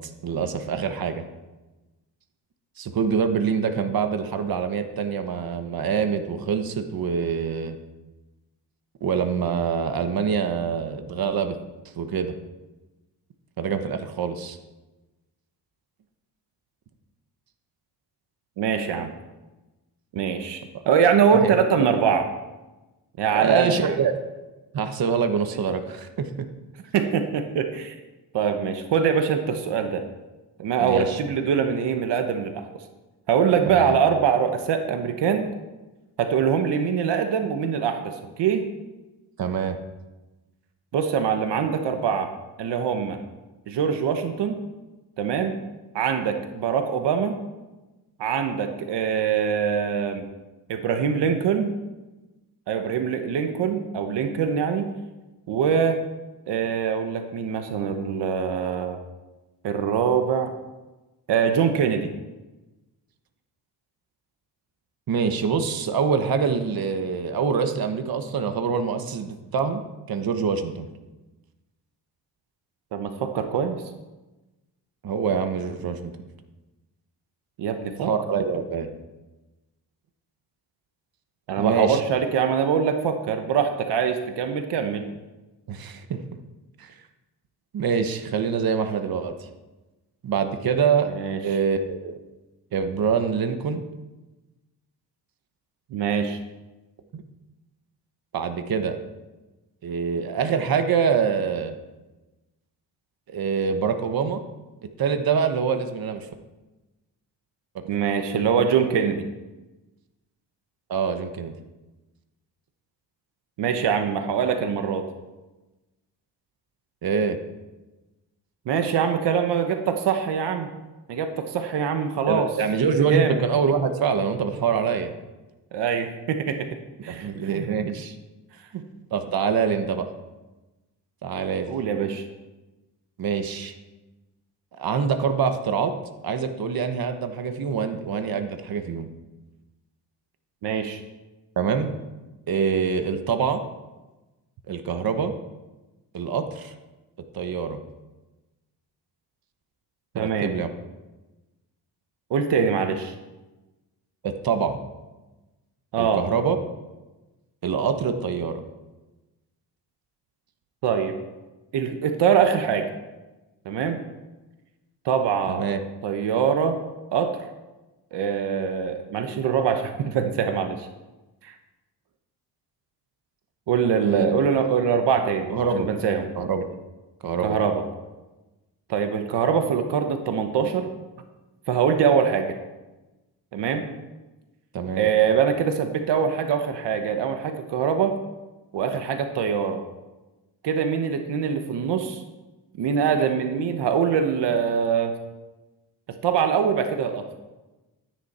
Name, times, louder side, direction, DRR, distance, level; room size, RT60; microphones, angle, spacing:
voice 1, 0.2-1.2 2.8-7.8 9.0-11.6 12.0-12.3 13.6-14.6 21.4-21.5 23.3-24.1 24.7-26.3 30.8-31.2 33.7-34.0 39.4-39.8 65.1-69.8 70.1-70.9 75.0-76.1 78.0-78.9 81.6-82.0 85.7-86.2 86.8-86.9 87.7-89.3 90.2-91.1 91.4-92.2 92.7-93.8 97.1-97.2 98.3-99.0 99.8-101.8 103.3-104.4 105.0-106.3 110.9-111.5 117.0-117.4 122.3-125.1 127.1-128.2 129.1-130.1 131.2-131.7 133.2-133.7 134.8-135.9 136.2-139.1 141.6-141.9 142.5-143.6 144.7-145.3 146.1-146.7 147.3-147.8 150.1-150.7 154.2-154.8 156.0-156.6 157.6-158.6 165.5-165.8 174.0-174.3 175.5-176.0 176.4-176.8 177.2-177.6 184.7-185.1, right 6 dB, 60° right, 8 dB, 1.2 m, -25 dB
voice 2, 18.6-19.1 20.1-22.3 23.2-23.9 26.9-27.9 28.3-30.0 30.6-32.7 33.3-35.5 36.2-38.7 40.9-42.3 42.6-43.2 43.7-44.6 45.2-45.6 45.9-47.4 48.2-50.3 50.7-51.7 52.7-54.9 55.5-56.0 56.5-59.0 59.6-60.5 61.3-62.1 72.9-73.8 77.6-78.1 81.5-85.0 91.1-91.4 95.9-96.4 107.9-109.3 113.6-115.1 118.7-120.7 121.1-122.5 123.1-123.4 125.7-126.7 127.0-127.8 128.7-128.8 131.7-132.2 140.6-141.0 150.1-150.5 152.3-153.1 155.9-156.2 160.8-161.2 161.7-162.9 163.6-164.0 165.0-165.6 166.0-166.8 167.1-167.4 168.1-170.9 171.4-171.5 173.7-176.3 177.4-177.8 178.9-180.9 181.7-182.5 183.5-183.8 185.0-188.2 188.7-189.8 190.6-192.2 192.8-195.1 196.1-197.2, right 7 dB, 80° right, 7 dB, 1.1 m, -23 dB
12.5 x 10.0 x 4.3 m, 1.1 s
cardioid pair, 85°, 41 cm